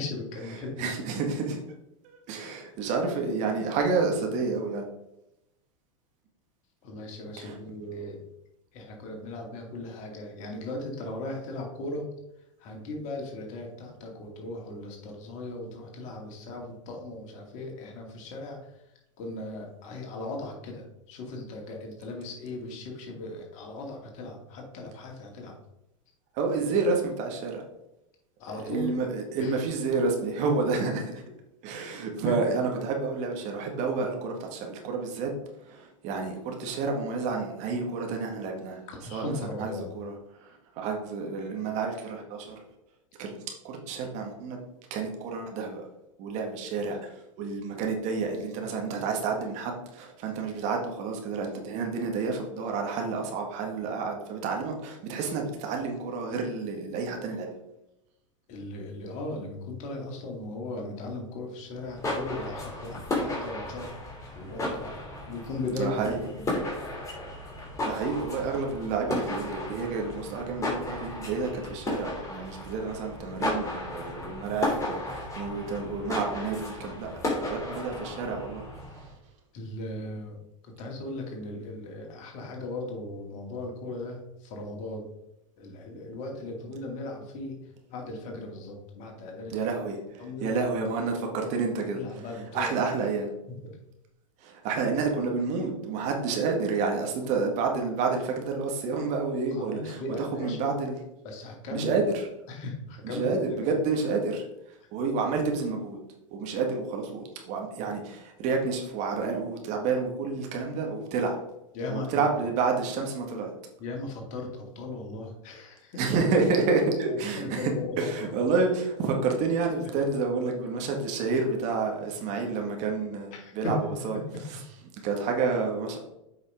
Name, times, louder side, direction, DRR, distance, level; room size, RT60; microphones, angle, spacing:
voice 1, 0.0-0.9 6.8-8.3 8.7-12.1 12.6-18.8 19.2-25.5 28.4-28.9 29.4-29.6 30.4-30.5 32.3-32.4 38.9-39.9 58.5-63.9 64.3-64.9 65.3-66.6 79.5-80.4 80.6-85.1 85.6-87.6 87.9-89.6 90.2-90.6 91.9-92.9 93.5-93.8 99.6-100.6 101.2-101.9 102.5-103.3 111.7-112.3 113.8-116.0 117.1-118.0 118.3-118.4 123.3-123.8 124.5-124.6, left 2 dB, 45° left, 1 dB, 2.3 m, -37 dB
voice 2, 0.8-1.6 2.0-4.9 7.4-7.6 26.4-27.6 28.5-31.2 31.6-35.3 35.7-38.8 39.1-39.3 39.6-42.6 43.2-45.9 46.2-57.5 63.2-63.3 65.8-66.2 67.8-77.1 77.4-78.6 89.5-92.2 92.5-93.3 94.4-101.0 101.7-102.3 103.0-104.5 104.9-106.0 106.3-111.4 111.9-113.5 116.0-117.7 118.0-124.2 125.0-126.0, right 4 dB, 45° right, 2 dB, 1.8 m, -29 dB
sound 1, 61.8-79.1, left 2 dB, 20° left, 2.9 m, -34 dB
7.9 x 5.7 x 3.7 m, 0.88 s
figure-of-eight pair, 95°, 17 cm